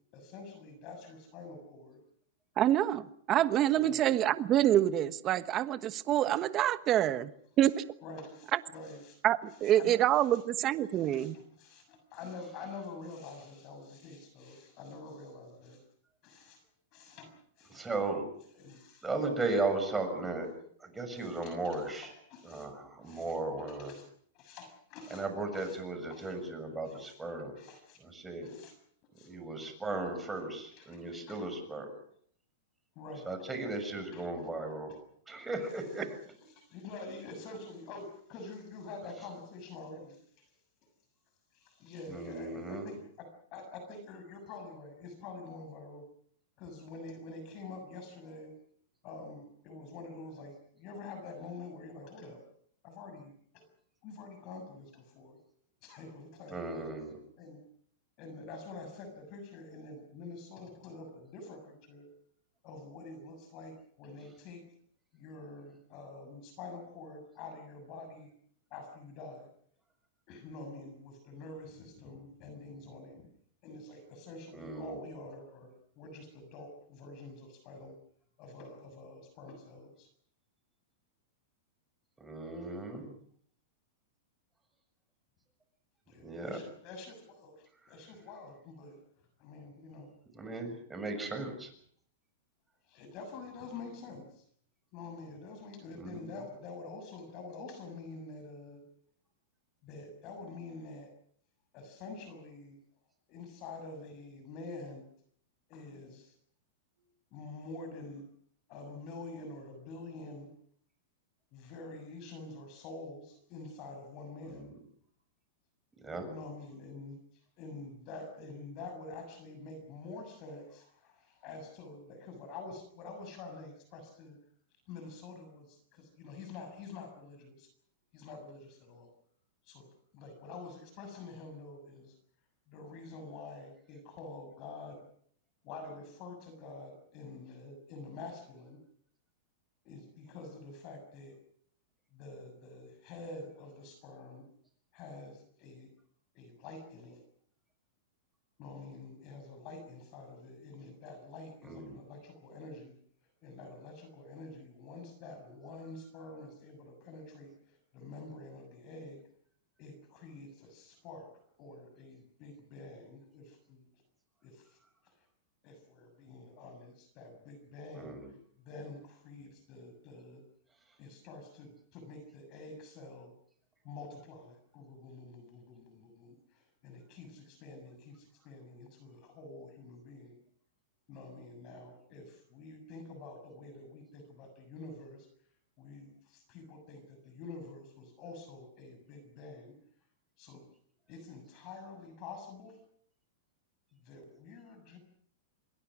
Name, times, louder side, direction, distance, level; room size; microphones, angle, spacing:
voice 1, 0.1-2.0 3.8-4.1 8.0-9.2 9.5-10.4 10.8-15.8 16.2-16.6 16.9-18.0 18.5-19.1 21.2-22.7 23.0-23.3 23.7-24.1 24.3-25.2 25.5-25.8 26.1-26.3 26.8-27.1 27.6-28.0 28.4-28.8 29.1-29.3 30.8-31.5 32.9-33.3 33.7-33.8 34.1-34.3 34.9-35.0 36.5-40.5 40.8-40.9 41.5-46.0 46.6-48.5 49.0-52.4 52.8-53.7 54.0-55.4 55.8-57.0 57.4-57.6 58.2-62.1 62.6-64.6 65.1-68.3 68.7-69.5 70.3-73.3 73.6-78.0 78.4-80.1 86.1-90.1 92.8-94.4 94.9-98.8 99.8-101.1 101.7-102.8 103.3-105.0 105.7-106.4 107.3-108.3 108.7-110.5 111.5-114.7 116.3-124.4 124.8-127.7 128.1-129.1 129.6-132.2 132.7-135.0 135.6-138.8 139.8-141.4 142.1-144.4 144.9-145.9 146.3-147.2 148.6-153.0 153.4-159.2 159.8-161.3 161.6-163.9 164.4-164.8 165.0-165.3 165.6-168.2 168.6-170.4 171.0-173.3 173.8-180.4 181.1-185.3 185.8-189.8 190.4-190.6 191.1-192.8 193.9-195.0, left 3 dB, 40° left, 6.6 m, -47 dB
voice 2, 2.6-7.3 7.6-7.9 9.2-11.4, right 12 dB, 30° right, 1.2 m, -27 dB
voice 3, 17.7-18.2 19.0-20.5 20.8-22.1 22.4-23.9 25.1-27.6 28.0-28.5 29.2-31.9 33.3-34.9 35.3-36.1 42.1-42.9 56.5-57.1 74.5-74.9 82.2-83.1 86.2-86.6 90.3-91.7 96.0-96.3 114.4-114.7 116.0-116.3 151.6-152.0 167.9-168.2, right 2 dB, 10° right, 6.8 m, -36 dB
27.5 x 21.5 x 6.3 m
supercardioid pair, 145°, 0 cm